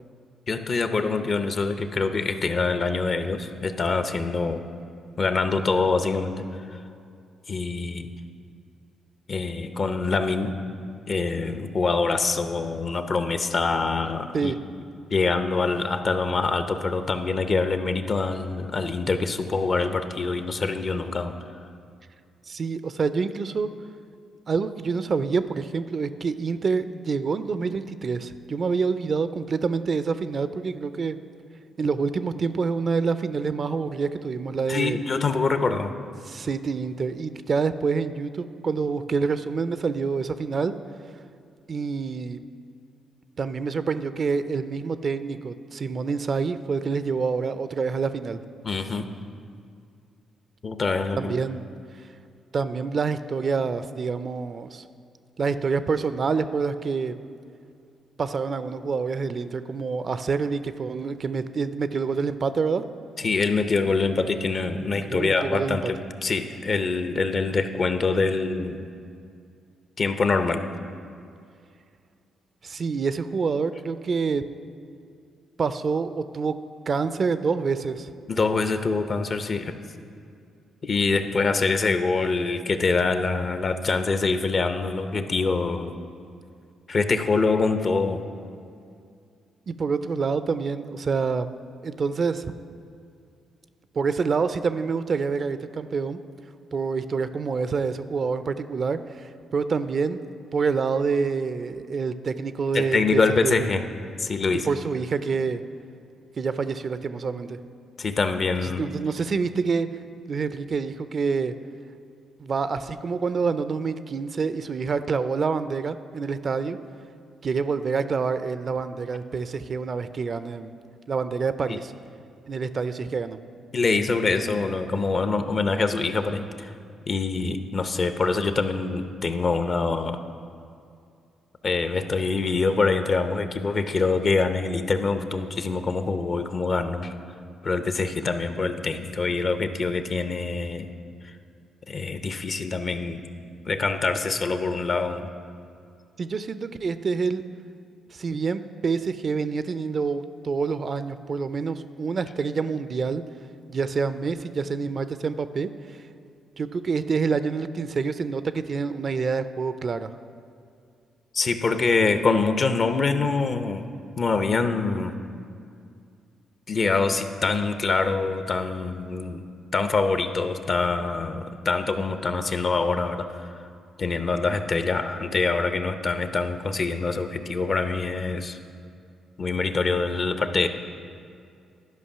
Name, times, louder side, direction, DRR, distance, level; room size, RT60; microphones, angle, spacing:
voice 1, 0.5-4.6 5.2-6.8 7.5-8.1 9.3-10.5 11.1-14.5 15.1-21.3 34.7-35.9 48.6-49.1 50.6-51.4 63.2-68.9 70.0-70.6 78.3-79.7 80.8-85.9 86.9-88.2 102.7-103.8 104.2-104.7 108.0-108.8 121.7-121.8 123.7-126.7 127.1-130.2 131.6-137.1 137.6-140.9 141.9-143.2 143.7-145.3 161.3-163.8 164.2-165.1 166.7-169.4 169.7-173.4 174.0-178.6 179.4-180.7, left 4 dB, 50° left, 9 dB, 0.6 m, -25 dB
voice 2, 22.5-23.7 24.5-31.2 31.8-35.0 36.3-40.7 41.7-42.4 43.4-48.4 51.2-51.7 52.5-54.8 55.4-57.1 58.2-62.8 65.1-65.9 72.6-74.4 75.6-76.6 76.9-78.1 89.7-91.5 91.8-92.5 93.9-96.2 96.7-100.2 100.5-103.7 104.5-105.6 106.4-107.6 108.6-109.9 110.3-111.5 112.4-116.8 117.4-120.7 121.1-121.9 122.5-123.4 146.2-147.4 148.1-153.2 153.7-156.0 156.6-160.1, right 5 dB, 50° right, 12 dB, 0.4 m, -27 dB
11.5 x 5.3 x 5.6 m, 2.4 s
supercardioid pair, 55°, 0 cm